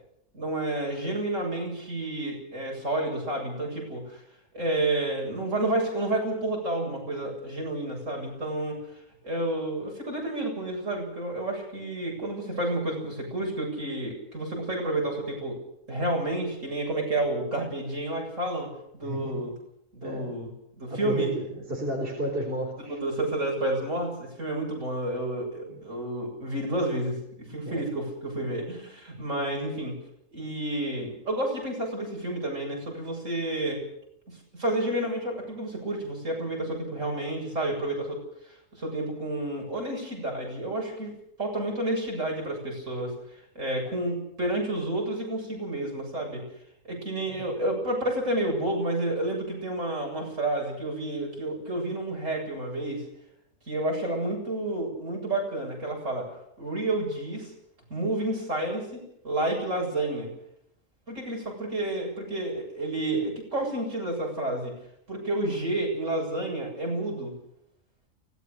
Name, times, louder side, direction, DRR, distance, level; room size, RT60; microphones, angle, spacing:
voice 1, 0.3-4.2 4.5-8.8 9.2-15.6 15.9-18.7 18.9-19.5 19.9-20.5 20.8-21.3 23.0-29.9 30.3-33.8 34.3-38.2 38.5-41.1 41.4-43.1 43.5-46.4 46.8-53.0 53.7-56.3 56.6-57.5 57.9-59.0 59.2-60.3 61.1-64.7 65.1-67.3, right 1 dB, 75° right, 0 dB, 8.2 m, -30 dB
voice 2, 19.0-19.5 20.0-20.5 20.9-22.9 25.7-25.9 27.6-27.8 47.3-47.6, right 1 dB, 45° right, 0 dB, 4.3 m, -33 dB
24.5 x 18.5 x 6.7 m, 0.76 s
omnidirectional pair, 1.3 m